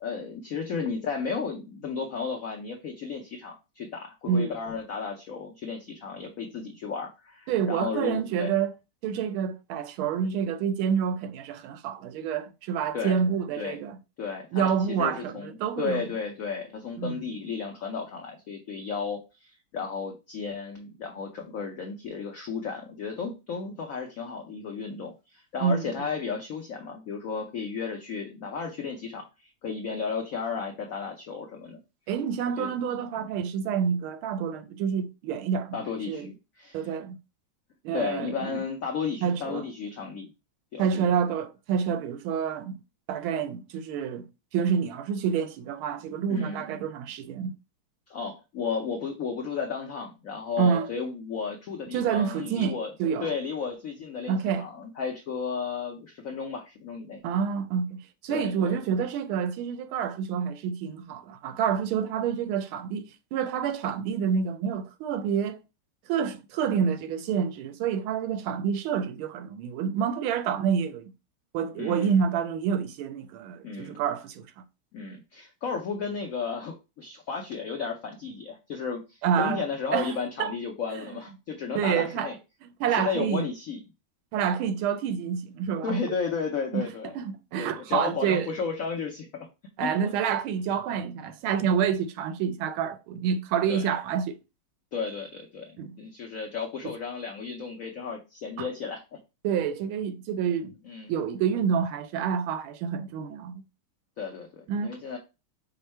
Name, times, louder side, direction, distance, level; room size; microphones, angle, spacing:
voice 1, 0.0-8.5 9.1-9.3 12.9-13.2 13.6-13.8 14.2-31.8 32.6-32.7 35.7-36.8 37.9-40.3 40.7-41.0 46.3-46.6 48.1-52.9 53.2-57.2 58.3-58.8 71.8-72.1 73.6-74.0 74.9-82.4 82.9-83.8 85.8-87.1 87.6-89.5 89.8-89.9 93.7-93.8 94.9-95.7 96.0-99.0 100.8-101.1 104.2-105.2, left 5 dB, 80° left, 0.7 m, -33 dB
voice 2, 7.5-8.7 9.0-14.0 14.5-16.0 17.0-17.2 25.6-25.9 32.1-35.8 36.1-36.3 36.7-37.2 37.8-38.6 39.2-39.6 40.8-42.8 43.1-44.3 44.5-47.5 50.6-50.9 51.9-53.3 54.3-54.7 57.2-63.1 63.3-65.6 66.1-71.1 71.5-74.6 79.2-79.6 79.9-80.6 80.9-81.2 81.7-82.3 82.6-83.5 84.3-86.0 86.7-86.9 87.1-88.5 89.8-94.4 95.8-96.0 96.8-96.9 98.6-98.7 99.4-100.7 101.1-103.6 104.7-104.9, right 7 dB, 85° right, 1.4 m, -28 dB
5.3 x 2.1 x 4.2 m
omnidirectional pair, 2.2 m